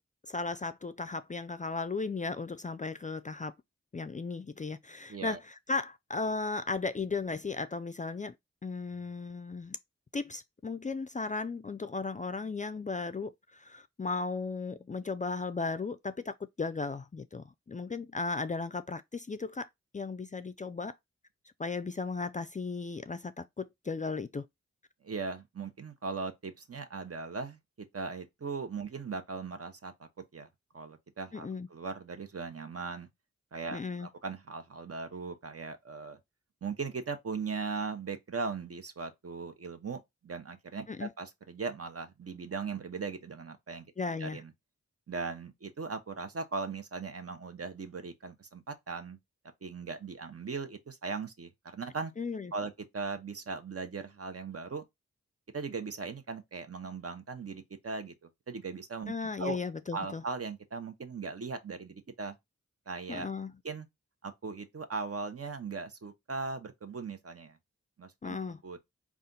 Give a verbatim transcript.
salah satu tahap yang Kakak laluin ya, untuk sampai ke tahap yang ini gitu ya. Nah Iya. Kak, eee, ada ide nggak sih atau misalnya, mmm, tips mungkin saran untuk orang-orang yang baru mau mencoba hal baru tapi takut gagal gitu. Mungkin, eee, ada langkah praktis gitu Kak, yang bisa dicoba supaya bisa mengatasi rasa takut gagal itu? Iya, mungkin kalau tipsnya adalah kita itu mungkin bakal merasa takut ya, kalau kita harus Mhm. keluar dari zona nyaman, kayak Mhm. melakukan hal-hal baru, kayak, eee, mungkin kita punya background di suatu ilmu dan akhirnya kita Mhm. pas kerja malah di bidang yang berbeda gitu dengan apa yang kita Ya ya. ajarin. Dan itu aku rasa kalau misalnya emang udah diberikan kesempatan, tapi nggak diambil itu sayang sih. Karena kan Mmm. kalau kita bisa belajar hal yang baru, kita juga bisa ini kan, kayak mengembangkan diri kita gitu. Kita juga bisa mungkin Ah, iya tahu iya, betul betul. hal-hal yang kita mungkin nggak lihat dari diri kita. Kayak Heeh. mungkin aku itu awalnya nggak suka berkebun misalnya ya, nggak suka Heeh. berbut.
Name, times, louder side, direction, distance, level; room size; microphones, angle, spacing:
voice 1, 0.3-3.5 3.9-8.3 8.6-9.8 10.1-19.7 19.9-21.0 21.6-24.5 31.3-31.7 33.7-34.1 40.9-41.1 44.0-44.4 52.2-52.5 59.1-60.2 63.1-63.5 68.2-68.6, left 4 dB, 25° left, 0.3 m, -36 dB
voice 2, 5.1-5.4 25.0-30.5 30.7-33.1 33.5-36.2 36.6-43.9 44.2-44.5 45.1-49.2 49.6-52.1 52.5-54.8 55.5-59.1 59.4-59.6 59.9-62.4 62.9-63.3 63.6-63.9 64.2-67.6 68.0-68.4 68.6-68.8, right 4 dB, 55° right, 0.9 m, -39 dB
4.1 x 2.4 x 3.8 m
cardioid pair, 50°, 29 cm